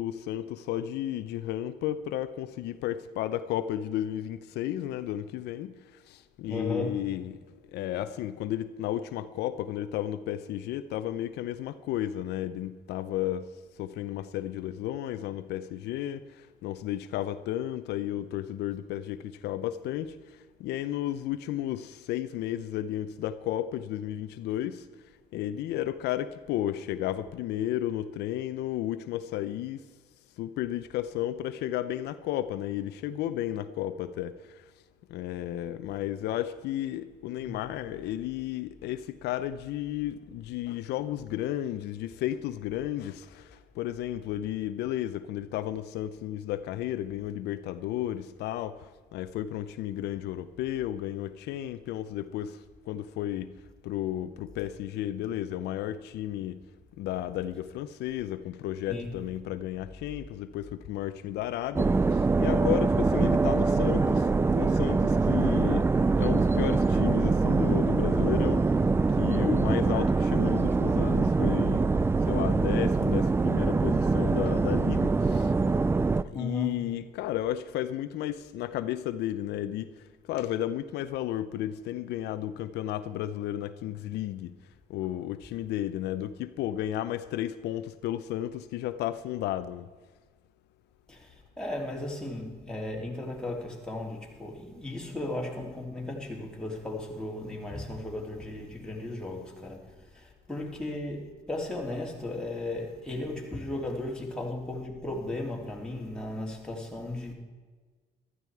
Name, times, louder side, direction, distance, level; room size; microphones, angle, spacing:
voice 1, 0.0-7.4 7.7-13.5 13.8-24.9 25.3-29.8 30.4-34.7 35.1-53.5 53.8-56.6 57.0-65.9 66.2-68.8 69.2-71.8 72.3-75.5 76.2-84.5 84.9-89.9, left 12 dB, 80° left, 0.7 m, -33 dB
voice 2, 6.5-7.0 37.4-37.6 58.9-59.1 76.3-76.8 91.1-99.9 100.1-107.3, left 2 dB, 5° left, 3.2 m, -36 dB
whitenoise birds, 61.8-76.2, right 4 dB, 15° right, 0.4 m, -24 dB
14.5 x 12.5 x 4.7 m
cardioid pair, 110°, 17 cm